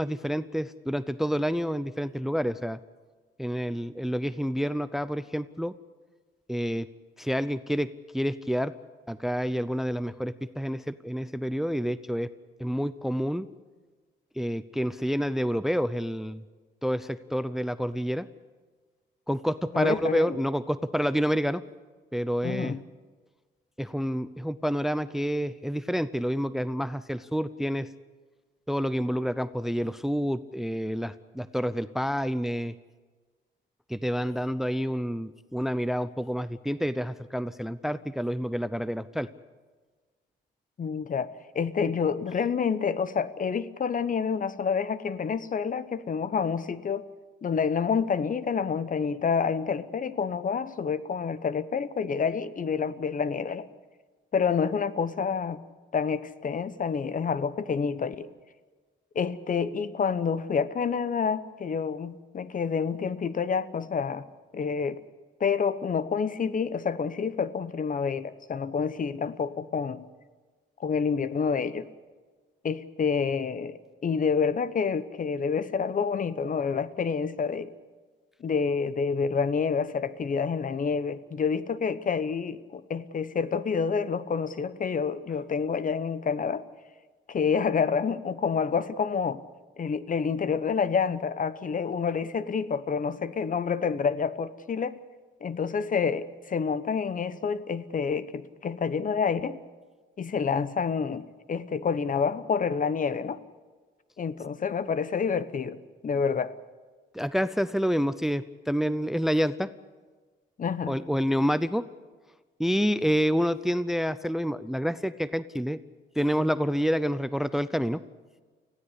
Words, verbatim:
diferentes durante todo el año en diferentes lugares. O sea, en, el, en lo que es invierno acá, por ejemplo, eh, si alguien quiere, quiere esquiar, acá hay algunas de las mejores pistas en ese, en ese periodo, y de hecho es, es muy común eh, que se llena de europeos el, todo el sector de la cordillera, con costos para europeos, no con costos para latinoamericanos, pero es, mm. es, un, es un panorama que es, es diferente. Lo mismo que más hacia el sur tienes todo lo que involucra campos de hielo sur, eh, las, las Torres del Paine, que te van dando ahí un, una mirada un poco más distinta y te vas acercando hacia la Antártica, lo mismo que la carretera austral. Ya, este, yo realmente, o sea, he visto la nieve una sola vez aquí en Venezuela, que fuimos a un sitio donde hay una montañita, en la montañita hay un teleférico, uno va, sube con el teleférico y llega allí y ve la, ve la nieve, ¿no? Pero no es una cosa tan extensa, ni es algo pequeñito allí. Este, y cuando fui a Canadá, que yo me quedé un tiempito allá, o sea, eh, pero no coincidí, o sea, coincidí fue con primavera, o sea, no coincidí tampoco con, con el invierno de ellos. Este, y de verdad que, que debe ser algo bonito, ¿no? La experiencia de, de, de ver la nieve, hacer actividades en la nieve. Yo he visto que, que hay este, ciertos videos de los conocidos que yo, yo tengo allá en, en Canadá, que agarran como algo así como el, el interior de la llanta. Aquí le, uno le dice tripa, pero no sé qué nombre tendrá ya por Chile. Entonces se, se montan en eso este, que, que está lleno de aire y se lanzan este, colina abajo por la nieve, ¿no? Entonces me parece divertido, de verdad. Acá se hace lo mismo, sí, también es la llanta o el, o el neumático, y eh, uno tiende a hacer lo mismo. La gracia es que acá en Chile tenemos la cordillera que nos recorre todo el camino,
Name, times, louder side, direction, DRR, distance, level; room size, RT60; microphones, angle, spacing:
voice 1, 0.0-2.8 3.4-5.7 6.5-6.9 7.2-8.7 9.1-12.3 12.6-13.5 14.4-16.4 16.8-18.3 19.3-21.6 22.1-22.8 23.8-27.9 28.7-32.7 33.9-39.3 107.1-109.7 110.9-111.9 112.6-115.8 116.2-118.0, equal, ahead, 15 dB, 0.6 m, -28 dB
voice 2, 19.7-20.4 22.4-22.8 40.8-47.0 47.4-53.7 54.3-55.6 55.9-58.3 59.1-64.2 64.5-65.0 65.4-70.1 70.8-71.9 72.6-77.7 78.4-86.6 87.3-89.4 89.8-95.0 95.4-99.6 100.2-103.4 104.2-105.8 106.0-106.5 110.6-111.0, left 6 dB, 40° left, 15 dB, 1.1 m, -28 dB
25.0 x 16.0 x 8.3 m, 1.4 s
cardioid pair, 90°, 20 cm